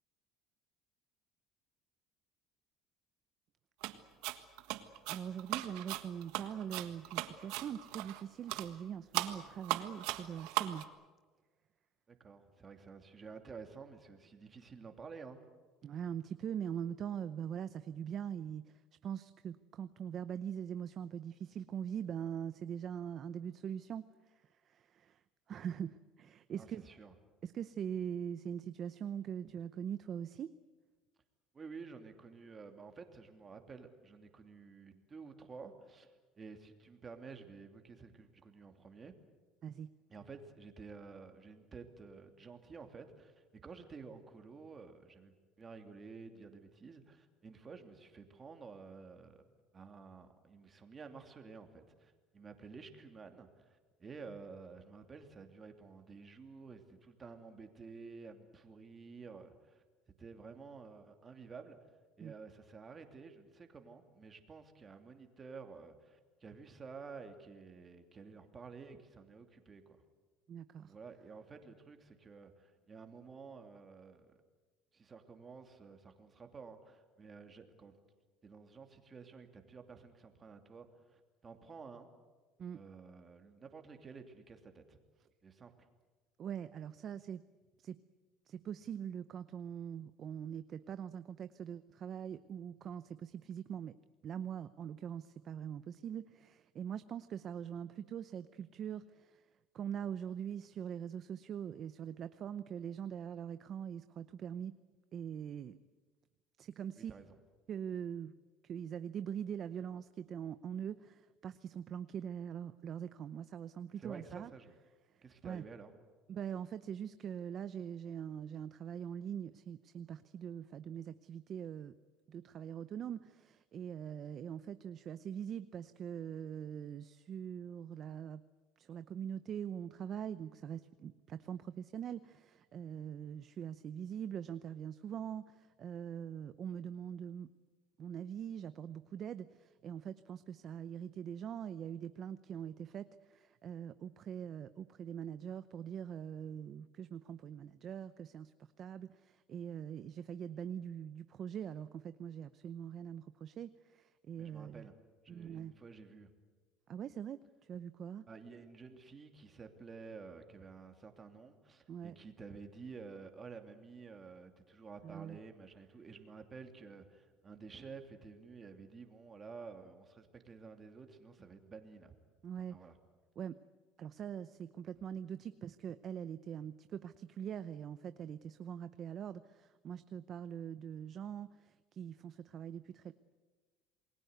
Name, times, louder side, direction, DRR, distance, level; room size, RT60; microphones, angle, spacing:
sound 1, 3.8-4.0 4.2-8.2 8.5-8.7 9.1-10.8, right 17 dB, 80° right, 1.6 m, -38 dB
voice 1, 5.1-10.9 15.8-25.2 25.5-26.9 27.4-30.5 39.6-39.9 62.2-62.3 70.5-71.0 82.6-82.8 86.4-87.4 87.8-88.0 88.5-93.9 94.2-99.4 99.7-104.7 105.1-105.8 106.6-107.1 107.7-108.3 108.6-114.5 115.4-115.6 116.3-121.9 122.3-128.4 128.8-137.5 138.0-154.9 155.3-155.7 156.9-158.3 161.9-162.1 165.0-165.4 172.4-172.8 173.4-173.6 174.0-183.1, right 8 dB, 40° right, 12 dB, 0.7 m, -43 dB
voice 2, 12.1-15.4 26.5-27.1 31.5-39.1 40.1-49.4 49.7-59.8 60.2-61.8 62.2-70.0 70.8-74.4 74.9-78.0 78.4-82.1 82.7-85.0 85.4-85.9 107.0-107.3 114.0-114.7 115.2-115.9 154.4-154.9 155.2-156.3 158.3-172.1 172.7-173.0, right 5 dB, 25° right, 5 dB, 2.8 m, -52 dB
28.5 x 21.0 x 8.1 m, 1.3 s
cardioid pair, 135°, 0 cm